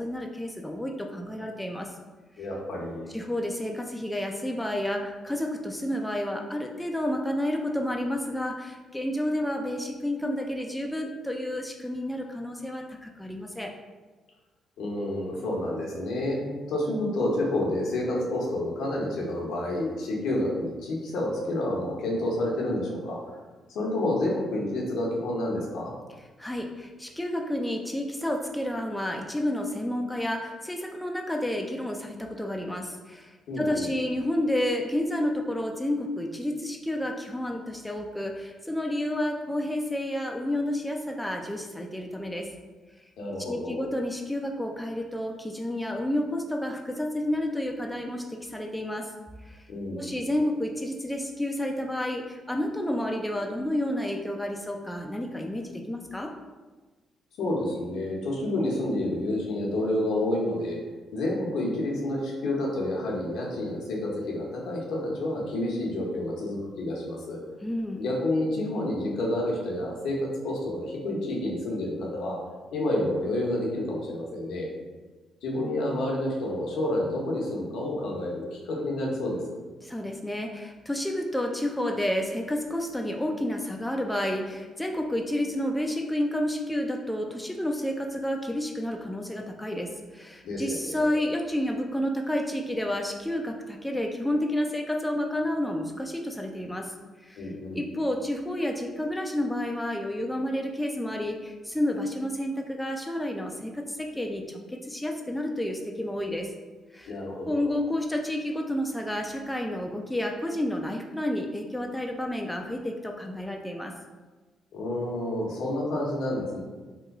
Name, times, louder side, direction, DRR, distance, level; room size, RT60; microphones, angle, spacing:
voice 1, 0.0-1.9 3.1-13.7 26.4-42.5 43.5-49.1 49.4-49.6 49.9-56.3 67.6-68.0 79.8-96.9 97.2-106.5 106.9-107.1 107.5-113.9, left 1 dB, 5° left, 2 dB, 0.3 m, -30 dB
voice 2, 2.4-3.0 14.8-16.4 16.7-23.2 23.7-25.9 33.5-33.9 43.2-43.9 49.7-50.1 57.4-60.8 61.1-67.4 68.0-72.4 72.7-74.7 75.4-79.6 90.4-91.0 97.4-97.8 107.1-107.6 114.7-116.6, left 1 dB, 80° left, -3 dB, 0.8 m, -29 dB
3.0 x 2.2 x 3.5 m, 1.3 s
cardioid pair, 90°, 0 cm